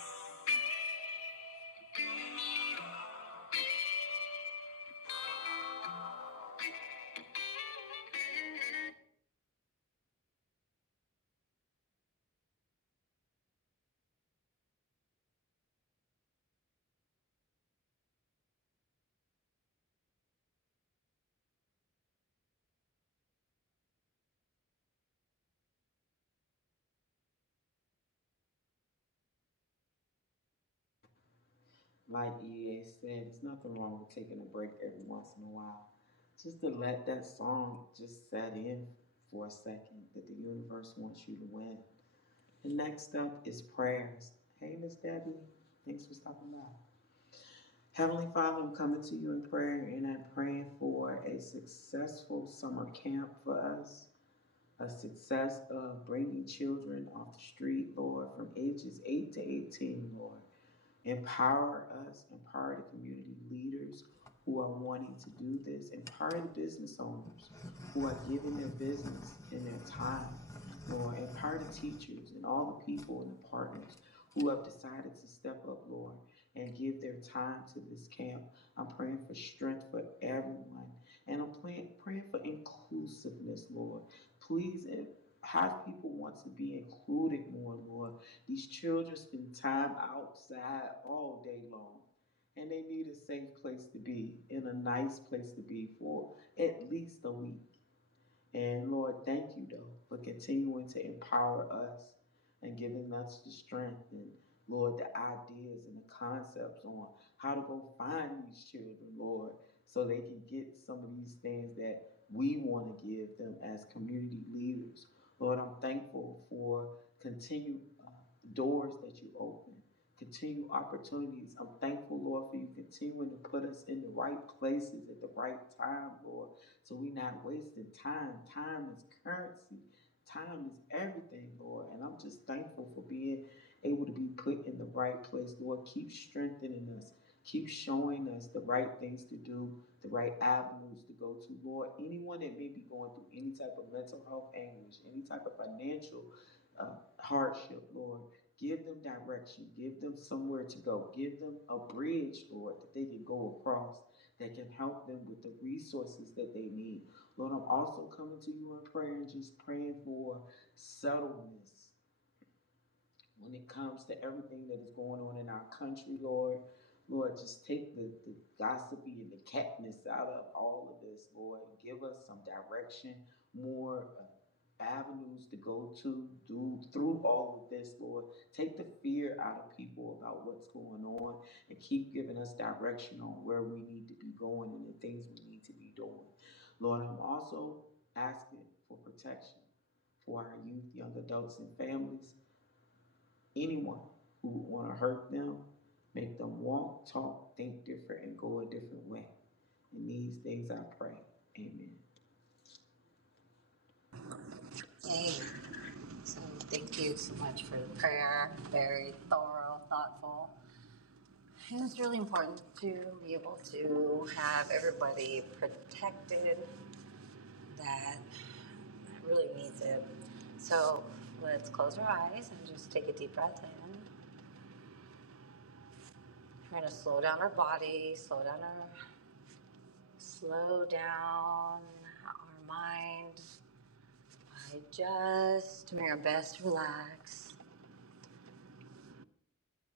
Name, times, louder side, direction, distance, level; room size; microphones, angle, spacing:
voice 1, 0.0-8.9, left 6 dB, 70° left, 1.5 m, -39 dB
voice 2, 32.1-35.8 36.4-38.8 39.3-41.8 42.6-44.3 44.6-45.4 45.8-46.7 47.3-54.0 54.8-60.4 61.0-64.0 64.5-67.5 67.9-70.4 70.6-76.2 76.5-85.1 85.4-92.0 92.6-97.6 98.5-101.9 102.6-104.3 104.7-107.1 107.4-109.5 109.9-112.0 112.3-116.9 117.2-119.8 120.2-129.0 129.2-129.8 130.3-137.0 137.4-139.7 140.0-148.2 148.6-153.9 154.2-161.7 163.4-166.6 167.1-173.2 173.5-174.3 174.8-178.3 178.5-187.8 188.2-188.6 189.2-189.5 190.3-192.3 193.6-194.0 194.4-195.6 196.1-199.3 199.9-201.2 201.5-202.0 202.7-202.8 205.4-205.9, left 2 dB, 45° left, 2.2 m, -40 dB
sound 1, 63.9-64.3 65.0-65.6 66.0-66.5 67.2-72.7 72.9-73.1 73.4-73.5 73.7-74.0 74.3-74.8, left 1 dB, 15° left, 0.8 m, -50 dB
voice 3, 204.1-233.9 234.2-239.2, right 4 dB, 70° right, 0.8 m, -37 dB
23.5 x 12.0 x 2.8 m
head